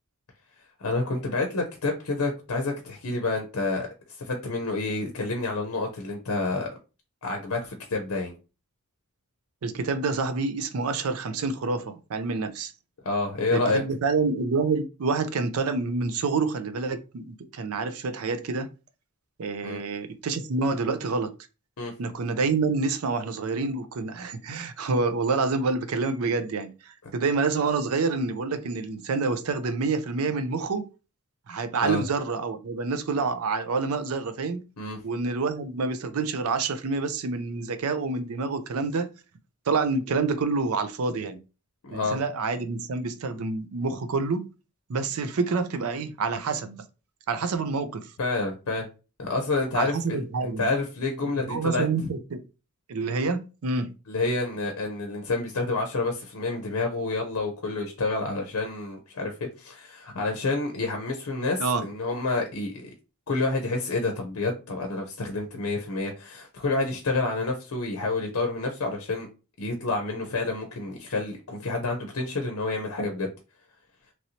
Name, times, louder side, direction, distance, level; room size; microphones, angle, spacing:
voice 1, 0.8-3.9 4.2-6.7 7.2-8.3 13.0-13.8 19.6-19.8 21.8-21.9 31.8-32.0 34.8-35.0 41.8-42.2 48.2-48.9 49.2-51.8 54.1-62.9 63.3-69.3 69.6-73.3, left 3 dB, 75° left, 0.6 m, -28 dB
voice 2, 9.6-12.7 13.5-18.7 19.4-21.3 22.0-30.8 31.5-34.6 35.0-39.1 39.7-41.4 41.9-44.4 44.9-46.8 47.3-48.1 49.7-50.7 51.2-52.4 52.9-53.9 61.6-61.8, right 4 dB, 75° right, 0.5 m, -27 dB
3.0 x 2.7 x 2.8 m
head